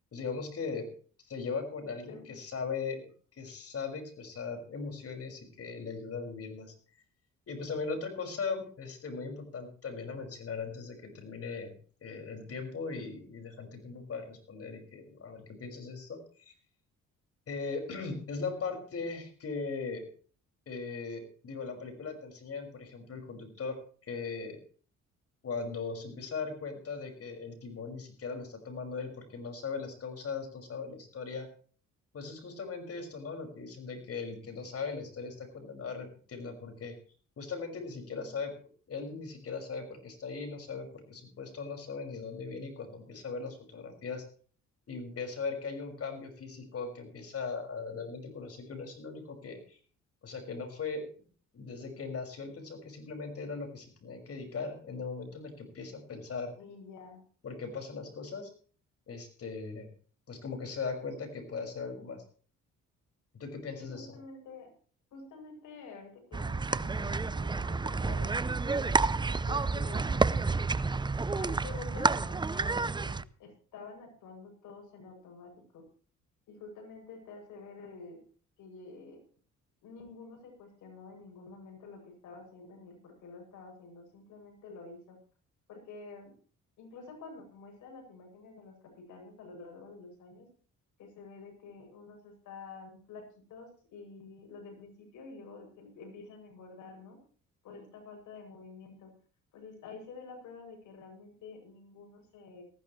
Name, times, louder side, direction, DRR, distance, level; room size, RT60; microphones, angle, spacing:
voice 1, 0.1-0.9 1.2-3.0 3.4-6.7 7.5-11.8 12.0-16.5 17.5-20.0 20.7-23.8 24.1-24.6 25.4-31.5 32.1-37.0 37.4-38.5 38.9-44.2 44.9-49.8 50.2-51.1 51.5-56.5 57.4-58.5 59.1-59.9 60.3-62.2 63.3-64.1, left 4 dB, 50° left, 5 dB, 5.9 m, -39 dB
voice 2, 2.0-2.4 38.1-38.4 56.6-57.2 63.7-64.7 65.1-68.8 69.5-70.2 71.3-75.8 76.5-78.2 78.6-79.2 79.8-85.2 85.7-86.3 86.8-90.5 91.0-93.2 93.5-97.2 97.6-99.1 99.5-102.6, left 4 dB, 85° left, 2 dB, 7.7 m, -49 dB
sound 1, 66.3-73.2, right 4 dB, 15° right, 0.5 m, -30 dB
19.5 x 15.0 x 3.2 m, 0.43 s
cardioid pair, 90°, 30 cm